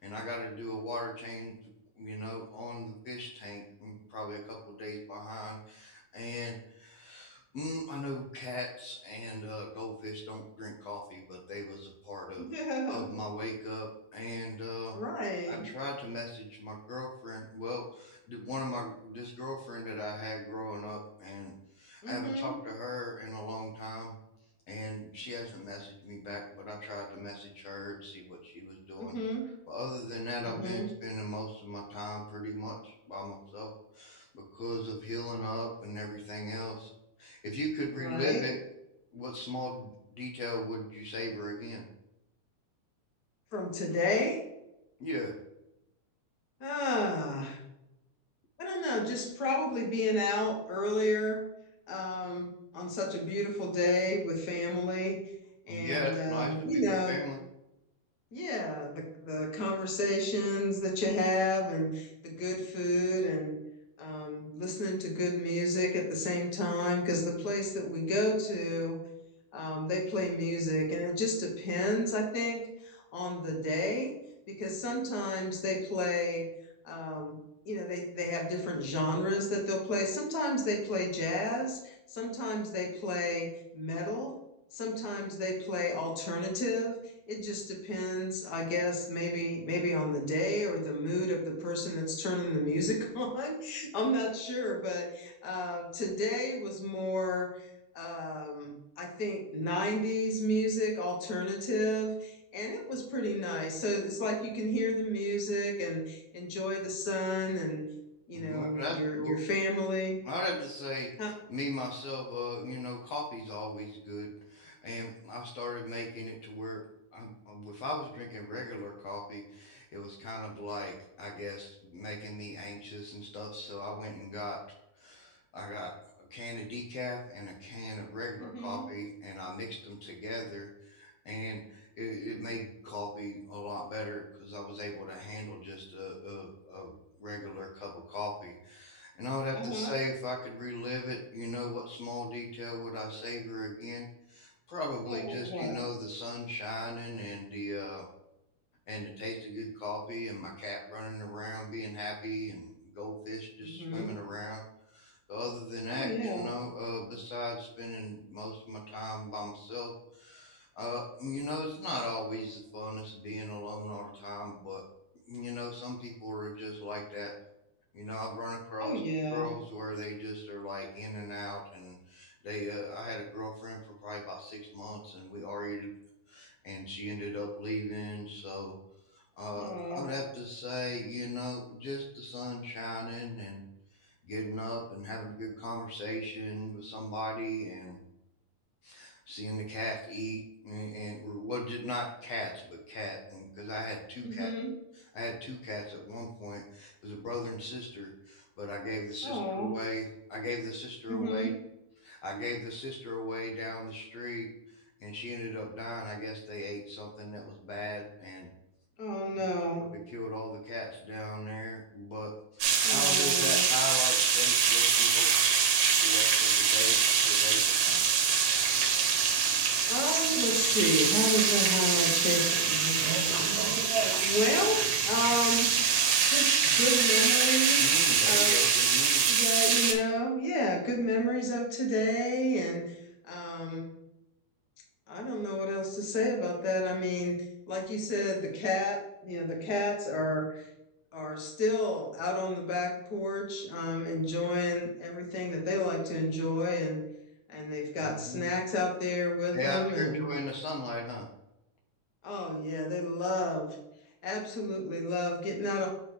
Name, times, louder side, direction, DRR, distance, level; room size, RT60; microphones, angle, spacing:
voice 1, 0.0-1.7 2.0-12.4 12.9-15.0 15.5-24.1 24.7-29.2 29.4-33.7 33.9-36.9 37.2-38.6 39.1-41.9 45.0-45.3 55.7-57.4 108.3-109.4 110.2-116.8 117.1-124.6 125.0-136.9 137.2-148.1 148.9-164.8 165.3-167.3 167.9-168.9 169.3-175.9 176.3-178.7 179.1-183.6 184.0-188.0 188.8-194.5 194.9-201.5 202.0-208.5 209.3-209.4 209.9-215.3 216.0-218.2 227.8-229.3 248.0-248.5 249.5-251.2, left 1 dB, 70° left, 1 dB, 1.6 m, -39 dB
voice 2, 12.4-13.1 14.9-15.6 22.0-22.5 29.0-29.5 30.4-30.9 38.0-38.5 43.5-44.4 46.6-47.6 48.6-51.4 51.9-55.3 55.7-57.2 58.3-63.5 64.0-69.0 69.5-74.1 74.5-76.5 76.8-77.4 77.6-84.3 84.7-87.0 87.3-97.7 97.9-107.8 108.3-110.2 111.2-111.3 128.4-128.8 139.5-139.9 145.1-145.7 153.6-154.1 155.9-156.5 168.8-169.5 179.6-180.0 194.2-194.7 199.2-199.7 201.1-201.6 209.0-209.8 212.8-213.7 219.9-223.5 223.7-225.8 226.2-228.0 228.2-228.6 229.3-233.0 233.3-233.9 235.1-240.7 241.1-247.0 247.5-250.2 252.2-253.7 254.2-255.9, left 1 dB, 55° left, 1 dB, 1.2 m, -32 dB
sound 1, 212.6-229.9, right 7 dB, 70° right, 2.1 m, -25 dB
8.3 x 3.2 x 5.0 m, 0.86 s
omnidirectional pair, 3.6 m